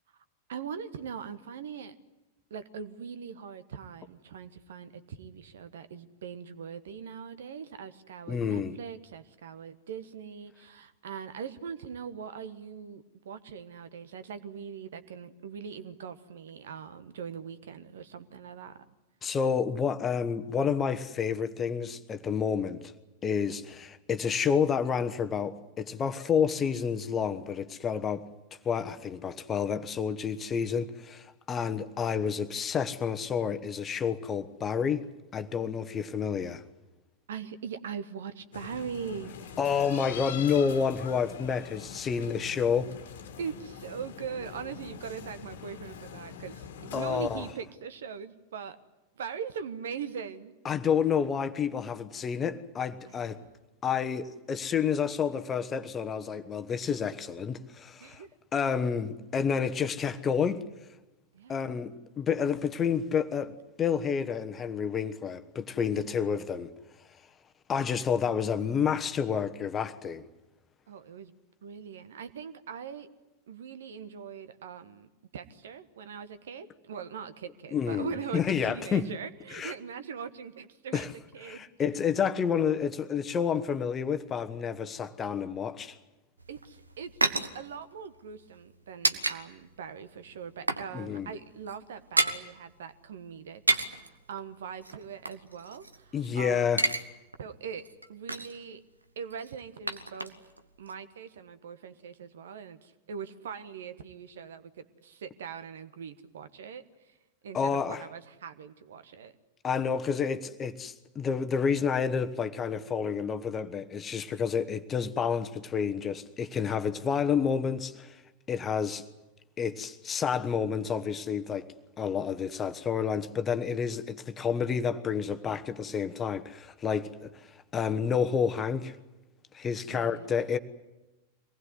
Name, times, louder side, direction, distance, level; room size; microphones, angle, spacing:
voice 1, 0.5-1.9 2.5-18.9 37.3-39.6 43.4-48.8 49.1-50.5 53.0-53.5 58.0-58.3 61.3-61.6 65.9-66.1 70.9-71.3 71.6-73.1 73.5-81.1 81.3-81.7 86.5-93.6 93.9-96.8 97.4-98.8 99.1-100.3 100.8-107.2 107.4-109.4 129.8-130.2, right 7 dB, 60° right, 1.3 m, -41 dB
voice 2, 8.3-8.7 19.2-22.9 23.2-28.3 28.6-35.1 35.3-36.6 39.6-42.9 46.9-47.4 50.6-53.4 53.8-58.2 58.5-60.6 61.5-63.5 63.8-66.7 67.7-70.2 77.7-79.1 79.5-79.7 80.9-81.1 81.5-85.9 90.9-91.3 96.1-96.8 107.5-108.0 109.6-118.2 118.5-119.0 119.6-121.7 122.0-127.3 127.7-129.0 129.5-130.6, left 7 dB, 25° left, 1.2 m, -29 dB
sound 1, 38.5-47.5, left 7 dB, 60° left, 1.7 m, -44 dB
Falling pottery sharts, 86.4-89.4 89.7-89.9 90.2-90.9 91.2-91.3 91.6-92.4 93.4-94.1 94.8-96.3 96.6-97.0 97.3-97.4 97.8-98.6 99.3-100.6 100.9-101.0, right 2 dB, 80° right, 1.2 m, -30 dB
24.5 x 19.5 x 9.6 m
figure-of-eight pair, 90°, 0 cm